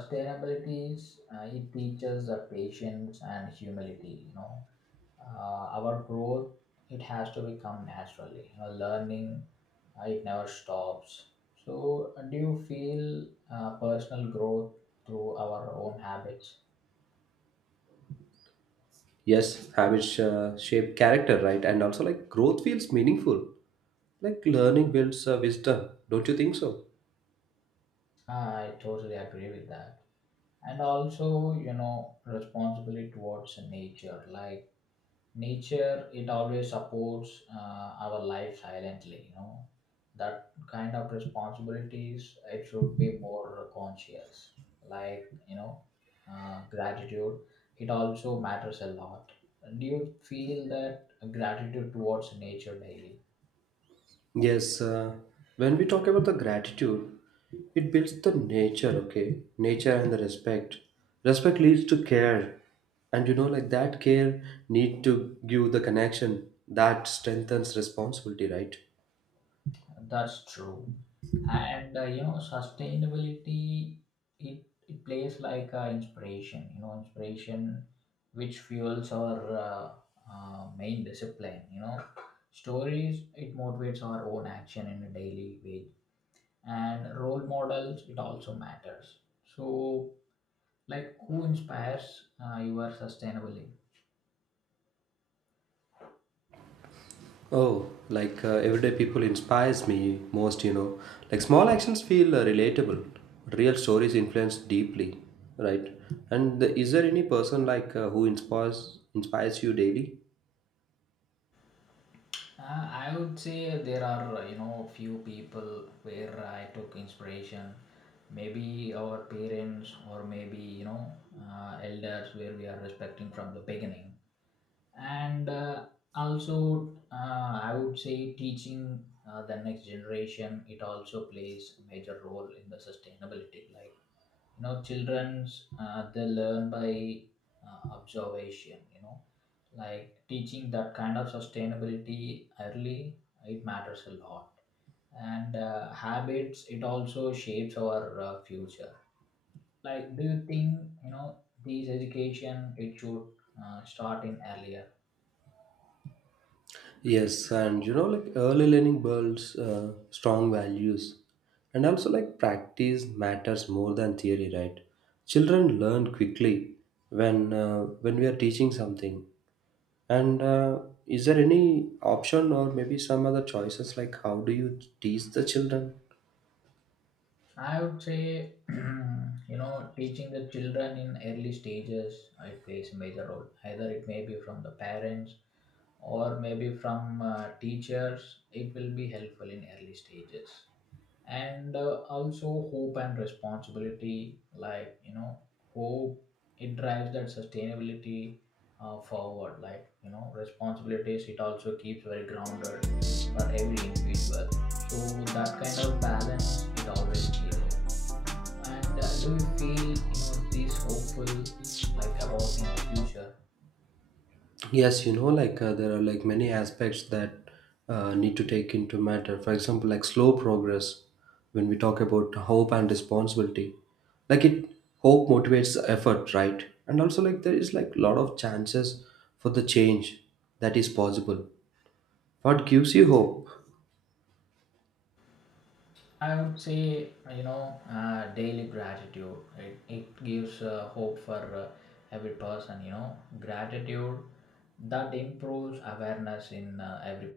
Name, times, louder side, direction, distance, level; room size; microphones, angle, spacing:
voice 1, 0.0-4.6 5.2-6.5 6.9-9.4 9.9-11.3 11.7-14.8 15.1-16.6 28.3-29.9 30.6-34.6 35.3-39.6 40.1-44.5 44.8-45.8 46.3-47.4 47.8-49.2 49.6-53.2 70.0-70.9 71.5-74.0 74.4-74.6 74.9-77.8 78.3-85.8 86.6-89.1 89.5-90.1 90.9-93.7 95.9-96.1 101.4-101.8 112.1-124.2 124.9-133.9 134.6-137.3 137.6-139.2 139.7-143.1 143.4-144.5 145.1-149.0 149.8-154.9 157.4-157.5 177.6-185.3 186.0-190.6 191.2-195.4 195.7-196.2 196.6-198.3 198.8-202.8 203.3-207.8 208.6-211.5 211.9-213.3 228.0-228.1 235.2-247.3, left 5 dB, 60° left, 0.9 m, -36 dB
voice 2, 19.3-23.5 24.2-26.8 42.8-43.1 54.3-55.2 55.6-57.2 57.5-60.8 61.2-62.6 63.1-68.7 69.7-69.8 70.9-71.5 96.9-105.3 105.6-110.2 156.7-161.1 161.7-164.7 165.3-166.7 167.1-169.2 170.1-175.9 208.2-208.4 214.6-217.4 217.9-221.0 221.5-223.7 224.3-224.7 225.0-229.0 229.4-230.2 230.6-231.5 232.4-233.6, right 8 dB, 80° right, 0.4 m, -26 dB
sound 1, 202.5-213.1, right 1 dB, 10° right, 0.4 m, -30 dB
4.1 x 2.1 x 3.5 m
cardioid pair, 90°, 0 cm